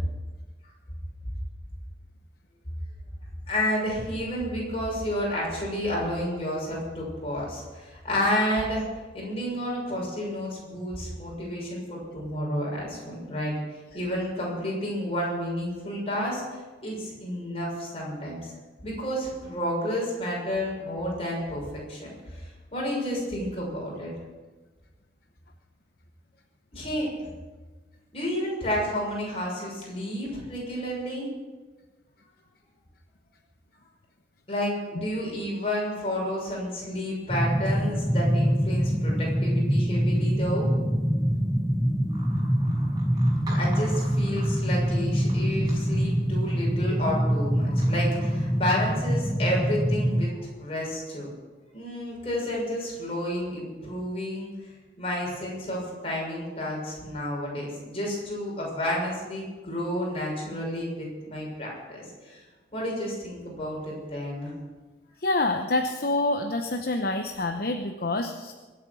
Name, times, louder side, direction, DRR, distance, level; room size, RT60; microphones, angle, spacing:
voice 1, 3.5-8.8 9.1-13.5 13.9-18.5 18.8-24.1 26.7-27.1 28.1-31.3 34.5-40.7 43.5-51.3 51.7-62.4 62.7-64.5, equal, 35° left, -3 dB, 6.4 m, -31 dB
sound 1, 37.3-50.3, equal, ahead, 0.9 m, -25 dB
sound 2, 42.1-50.0, right 2 dB, 20° right, 5.9 m, -47 dB
voice 2, 65.2-68.5, left 2 dB, 55° left, 5 dB, 0.9 m, -27 dB
24.0 x 8.6 x 6.2 m, 1.3 s
head